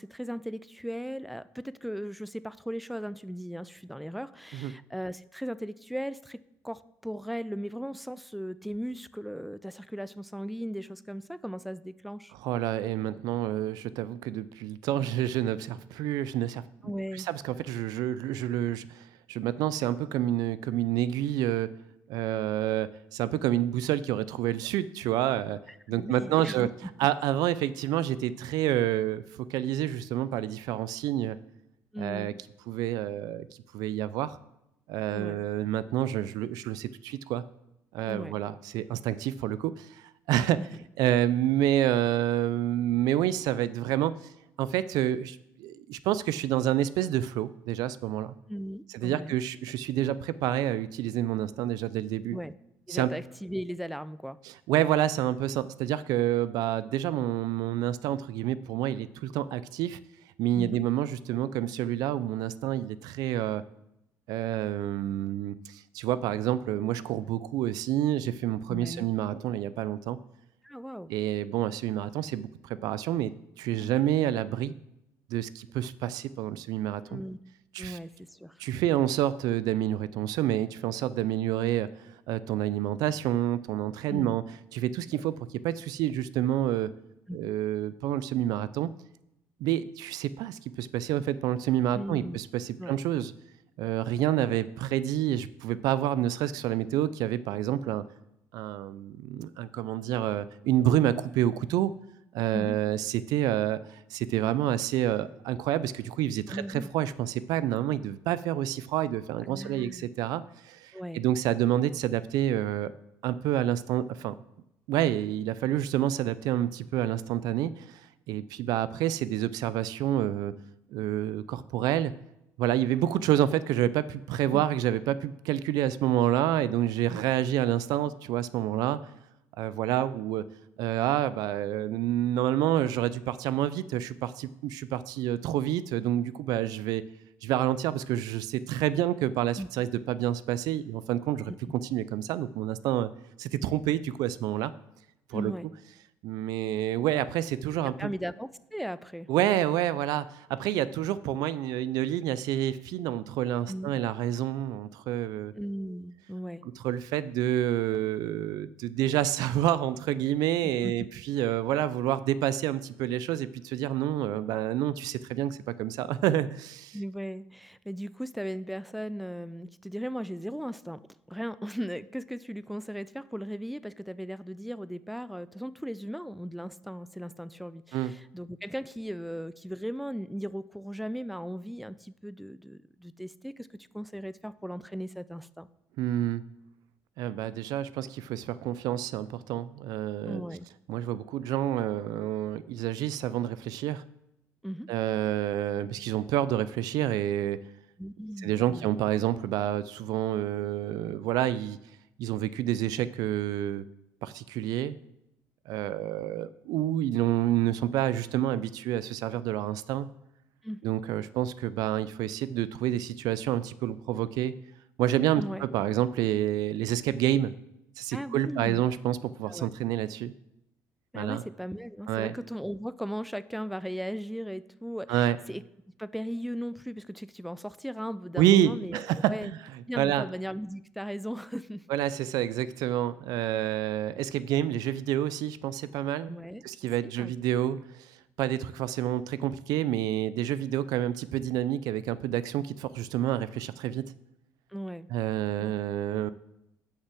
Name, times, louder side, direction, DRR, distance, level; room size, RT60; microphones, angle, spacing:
voice 1, 0.0-12.3 16.8-17.3 25.7-26.7 31.9-32.4 35.1-35.4 38.1-38.3 40.6-40.7 48.5-49.4 52.3-52.5 52.9-54.4 60.5-60.8 68.7-69.1 70.6-71.1 73.8-73.9 77.1-77.4 77.8-78.6 84.1-84.4 87.3-87.4 91.9-92.4 92.8-93.0 102.5-102.8 106.5-106.9 109.5-110.1 110.9-111.2 124.5-124.6 127.1-127.2 139.6-139.7 141.5-141.6 145.3-145.7 147.8-149.3 153.7-154.0 155.5-156.6 160.6-160.9 166.9-171.0 171.3-183.7 183.9-185.7 190.2-190.7 194.6-194.9 198.0-198.9 210.6-210.8 215.3-215.7 218.1-218.8 219.5-219.7 221.1-225.6 226.0-229.5 229.9-231.8 236.3-236.6 237.0-237.3 244.7-245.1, equal, ahead, 16 dB, 0.3 m, -37 dB
voice 2, 12.4-16.6 17.1-21.7 22.1-25.6 25.9-26.7 27.0-31.4 32.0-32.3 32.7-33.5 33.7-34.4 34.9-37.4 37.9-40.0 40.3-40.6 41.0-44.1 44.6-48.3 48.9-52.4 52.9-53.1 54.4-60.0 60.4-63.6 64.3-70.2 71.1-73.3 73.6-74.7 75.3-77.2 77.7-78.0 78.6-81.9 82.3-84.4 84.7-85.4 85.6-86.9 87.3-88.9 89.6-93.3 93.8-98.0 98.5-101.9 102.3-112.9 113.2-114.3 114.9-118.0 118.3-120.5 120.9-122.1 122.6-129.0 129.6-130.4 130.8-137.0 137.4-141.5 141.9-143.1 143.4-144.7 145.3-145.5 146.2-148.1 149.3-155.5 156.8-167.0 177.9-178.1 186.0-186.4 187.2-190.4 190.9-194.0 194.9-197.6 198.4-201.8 202.2-203.8 204.2-205.0 205.7-210.1 210.8-214.5 215.0-217.5 218.0-220.3 221.1-221.4 222.1-222.3 225.1-225.4 228.4-229.6 230.0-230.2 231.9-236.4 236.6-237.8 238.4-244.0 245.1-246.3, right 12 dB, 80° right, 16 dB, 0.4 m, -28 dB
6.6 x 5.6 x 6.1 m, 0.83 s
cardioid pair, 100°, 6 cm